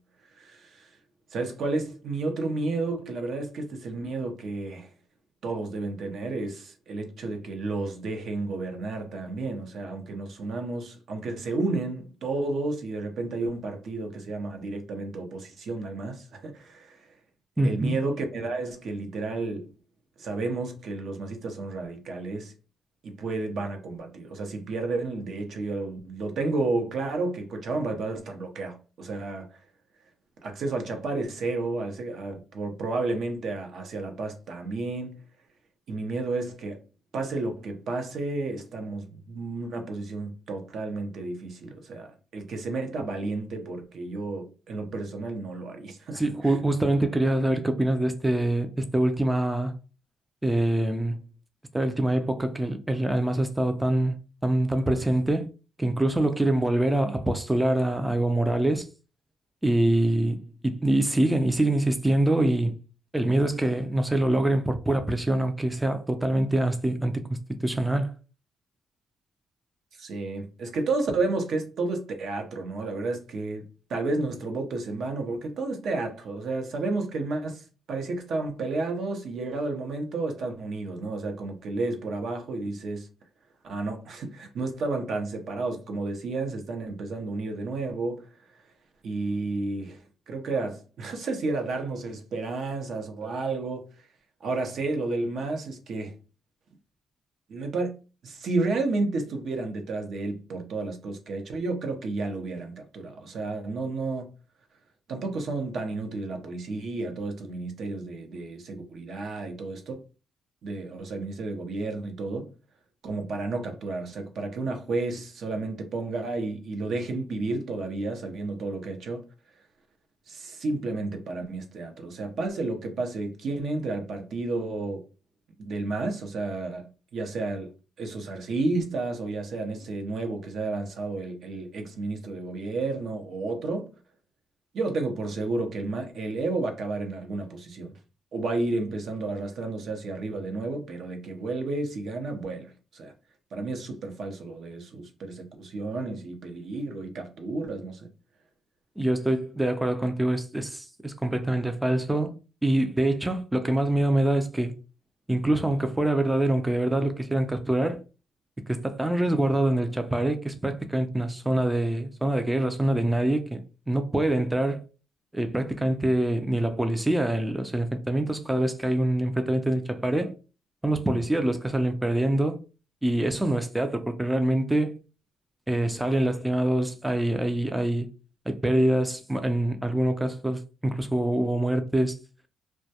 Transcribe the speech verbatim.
¿Sabes cuál es mi otro miedo? Que la verdad es que este es el miedo que todos deben tener, es el hecho de que los dejen gobernar también. O sea, aunque nos unamos, aunque se unen todos y de repente hay un partido que se llama directamente oposición al MAS, el Ujú. miedo que me da es que literal sabemos que los masistas son radicales y puede, van a combatir. O sea, si pierden, de hecho yo lo tengo claro que Cochabamba va a estar bloqueado. O sea, acceso al Chapar es cero, al ce- a- por- probablemente a- hacia La Paz también. Y mi miedo es que pase lo que pase, estamos en una posición totalmente difícil. O sea, el que se meta valiente, porque yo en lo personal no lo haría. Sí, ju- justamente quería saber qué opinas de este, esta última, eh, esta última época que el, el Almazo ha estado tan, tan, tan presente que incluso lo quieren volver a, a postular a, a Evo Morales y, y- y siguen y siguen insistiendo y el miedo es que no se lo logren por pura presión, aunque sea totalmente anti- anticonstitucional. Sí, es que todos sabemos que es, todo es teatro, ¿no? La verdad es que tal vez nuestro voto es en vano, porque todo es teatro. O sea, sabemos que el más parecía que estaban peleados y llegado el momento están unidos, ¿no? O sea, como que lees por abajo y dices, ah, no, no estaban tan separados como decían, se están empezando a unir de nuevo. Y creo que era, no sé si era darnos esperanzas o algo. Ahora sé, lo del más es que me pare- si realmente estuvieran detrás de él por todas las cosas que ha hecho, yo creo que ya lo hubieran capturado. O sea, no, no, tampoco son tan inútiles la policía, todos estos ministerios de, de seguridad y todo esto, de, o sea, el ministerio de gobierno y todo, como para no capturar. O sea, para que una juez solamente ponga y, y lo dejen vivir todavía, sabiendo todo lo que ha hecho. Simplemente para mí es teatro. O sea, pase lo que pase, quien entre al partido del MAS, o sea, ya sean esos arcistas o ya sean ese nuevo que se ha lanzado el, el ex ministro de gobierno o otro, yo lo tengo por seguro que el, Ma- el Evo va a acabar en alguna posición o va a ir empezando arrastrándose hacia arriba de nuevo, pero de que vuelve, si gana, vuelve. O sea, para mí es súper falso lo de sus persecuciones y peligro y capturas, no sé. Yo estoy de acuerdo contigo, es, es, es completamente falso. Y de hecho, lo que más miedo me da es que, incluso aunque fuera verdadero, aunque de verdad lo quisieran capturar, y que está tan resguardado en el Chapare, que es prácticamente una zona de, zona de guerra, zona de nadie, que no puede entrar eh, prácticamente ni la policía. En los enfrentamientos, cada vez que hay un enfrentamiento en el Chapare, son los policías los que salen perdiendo. Y eso no es teatro, porque realmente eh, salen lastimados, hay, hay, hay, hay pérdidas, en algunos casos incluso hubo muertes.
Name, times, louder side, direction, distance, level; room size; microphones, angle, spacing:
voice 1, 0.4-0.9 1.3-4.9 5.4-17.1 17.6-19.7 20.2-22.5 23.0-29.6 30.4-35.2 35.9-36.8 37.1-46.6 70.0-73.6 73.9-83.1 83.6-88.6 89.0-94.1 94.4-96.1 97.5-98.0 98.2-104.3 105.1-110.0 110.6-112.5 113.0-119.2 120.3-125.0 125.7-127.7 128.0-133.9 134.7-137.9 138.3-143.1 143.5-148.1, right 3 dB, 65° right, 0.6 m, -31 dB
voice 2, 17.6-18.0 46.1-49.7 50.4-51.2 51.7-54.2 54.4-55.5 55.8-58.9 59.6-62.8 63.1-68.1 149.0-152.4 152.6-154.7 155.3-158.0 158.7-163.6 163.9-164.8 165.3-170.3 170.8-172.6 173.0-175.0 175.7-178.1 178.5-182.2, right 1 dB, 10° right, 0.3 m, -25 dB
2.2 x 2.1 x 2.7 m
cardioid pair, 90°, 0 cm